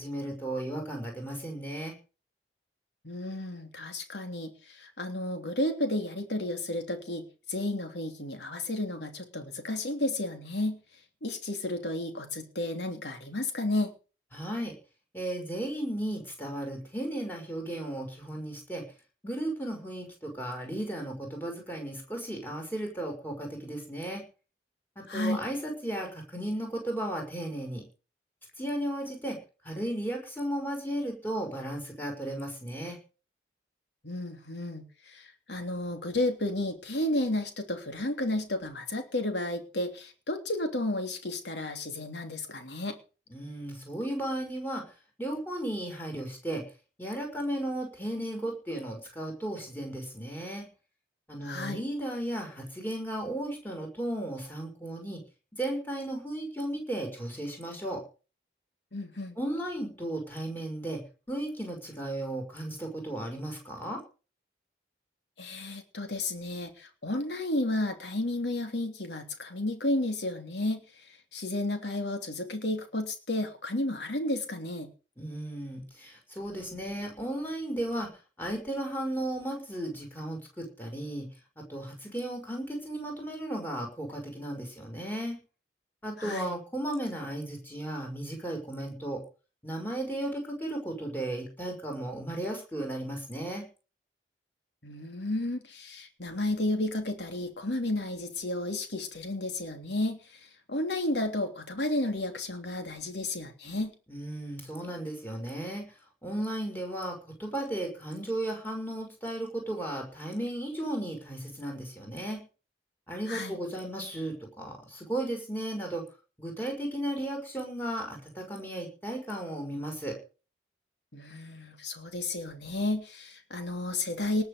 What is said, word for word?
始めると違和感が出ませんね。うーん、確かに。あの、グループでやりとりをするとき、全員の雰囲気に合わせるのがちょっと難しいんですよね。意識するといいコツって何かありますかね？はい、えー全員に伝わる丁寧な表現を基本にして、グループの雰囲気とかリーダーの言葉遣いに少し合わせると効果的ですね。あと、はい。挨拶や確認の言葉は丁寧に。必要に応じて軽いリアクションも交えるとバランスが取れますね。うんうん。あの、グループに丁寧な人とフランクな人が混ざっている場合って、どっちのトーンを意識したら自然なんですかね？うん、そういう場合には、両方に配慮して、柔らかめの丁寧語っていうのを使うと自然ですね。あの、はい。リーダーや発言が多い人のトーンを参考に、全体の雰囲気を見て調整しましょう。うんうん。オンラインと対面で雰囲気の違いを感じたことはありますか？えーっとですね、オンラインはタイミングや雰囲気がつかみにくいんですよね。自然な会話を続けていくコツって他にもあるんですかね？うーん、そうですね。オンラインでは相手の反応を待つ時間を作ったり、あと発言を簡潔にまとめるのが効果的なんですよね。あとはい。はこまめな相槌や短いコメント、名前で呼びかけることで一体感も生まれやすくなりますね。うーん。名前で呼びかけたり、こまめな相槌を意識してるんですよね。オンラインだと言葉でのリアクションが大事ですよね。うーん、そうなんですよね。オンラインでは言葉で感情や反応を伝えることが対面以上に大切なんですよね。ありがはい。とうございますとか、すごいですねなど、具体的なリアクションが温かみや一体感を生みます。うーん、そうですよね。あの、世代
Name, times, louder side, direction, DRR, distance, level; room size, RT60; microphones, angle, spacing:
voice 1, 0.0-1.9 14.3-14.7 15.1-18.8 19.2-24.2 25.0-27.8 28.6-29.4 29.6-33.0 43.3-44.8 45.2-46.6 47.0-50.7 51.3-55.2 55.5-58.0 59.4-61.0 61.3-64.0 75.2-78.1 78.4-81.3 81.6-85.4 86.0-89.2 89.6-93.6 104.1-105.8 106.2-112.4 113.1-116.0 116.4-120.2, right 1 dB, 10° left, 2 dB, 5.7 m, -35 dB
voice 2, 3.0-10.8 11.2-13.9 25.1-25.4 34.0-43.0 51.4-51.8 58.9-59.4 65.4-70.8 71.3-74.9 86.2-86.6 94.8-103.9 113.3-113.5 121.1-124.4, left 1 dB, 80° left, 5 dB, 3.1 m, -32 dB
19.5 x 6.9 x 6.8 m, 0.36 s
head